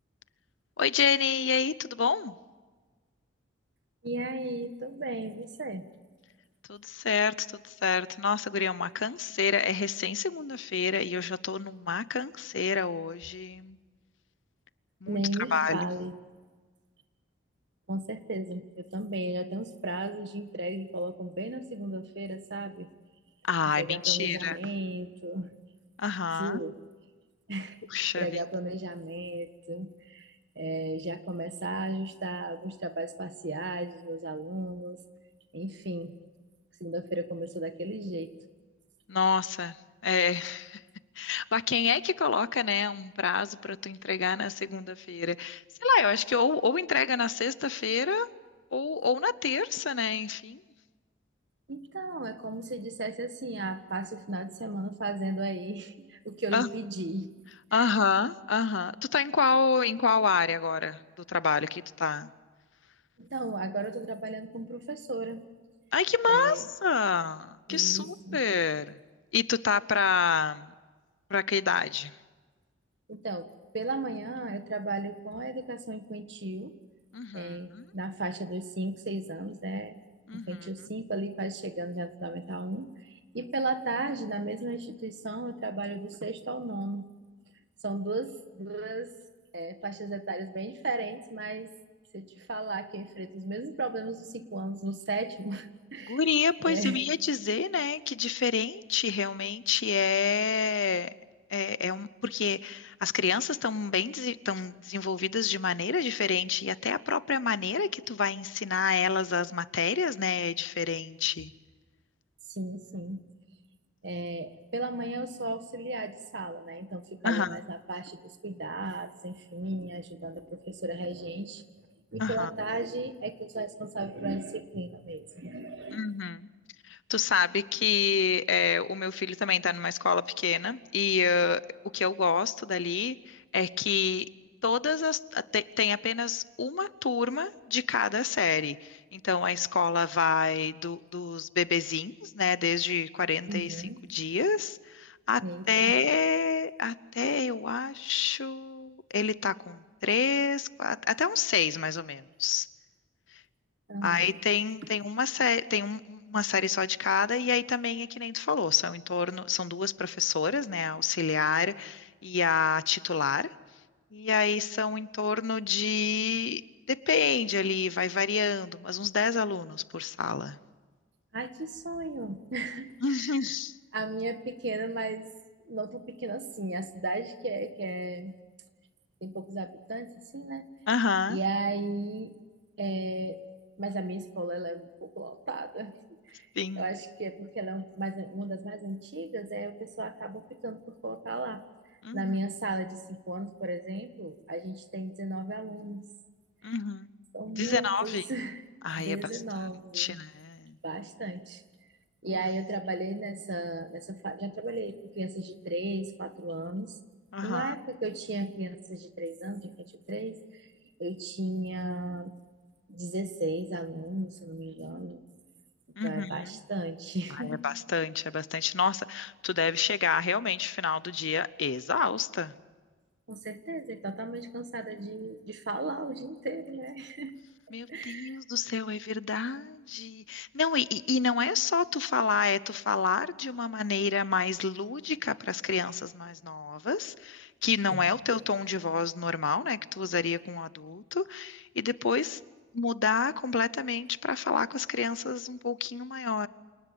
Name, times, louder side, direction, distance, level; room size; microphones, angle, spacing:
voice 1, 0.8-2.4 6.7-13.8 15.0-15.2 15.5-15.9 23.4-24.6 26.0-26.6 27.9-28.3 39.1-39.8 40.0-40.8 41.2-48.3 48.7-50.6 56.5-56.7 57.7-61.0 61.3-62.3 65.9-69.0 69.3-70.7 71.3-72.1 77.1-77.8 80.3-80.5 96.0-101.1 101.5-111.5 117.2-117.6 122.2-122.5 125.9-126.5 126.9-131.6 131.9-134.3 134.6-143.8 144.1-145.4 145.7-152.7 154.0-163.5 164.1-166.6 166.9-170.6 173.0-173.7 180.9-181.4 186.6-186.9 192.0-192.4 196.6-197.1 197.6-198.2 198.8-199.2 199.9-200.8 202.3-202.4 207.3-207.7 216.0-216.6 217.4-222.5 227.7-242.4 242.7-246.5, left 6 dB, 75° left, 0.7 m, -28 dB
voice 2, 4.0-5.9 15.0-16.2 17.9-22.9 23.8-25.5 26.2-26.7 27.5-27.8 28.2-35.0 35.5-36.1 36.8-38.3 51.7-57.3 57.7-57.8 63.2-65.4 66.3-66.6 67.7-68.4 73.1-76.7 77.3-80.0 80.3-87.0 87.8-89.1 89.5-91.7 92.1-96.2 96.6-97.0 112.5-113.2 114.0-121.6 122.1-126.0 143.5-144.0 145.4-145.9 153.9-154.4 171.3-173.5 173.9-175.3 175.6-178.3 179.2-180.7 181.3-182.4 182.8-183.4 183.8-185.9 186.3-186.4 186.8-191.6 192.1-196.0 197.3-198.6 199.0-200.2 200.8-201.6 202.2-206.9 207.4-210.4 211.0-212.3 212.9-215.2 216.0-217.6 223.3-227.3 227.9-228.4 237.9-238.1, right 2 dB, 60° right, 1.6 m, -35 dB
28.0 x 19.0 x 6.9 m
head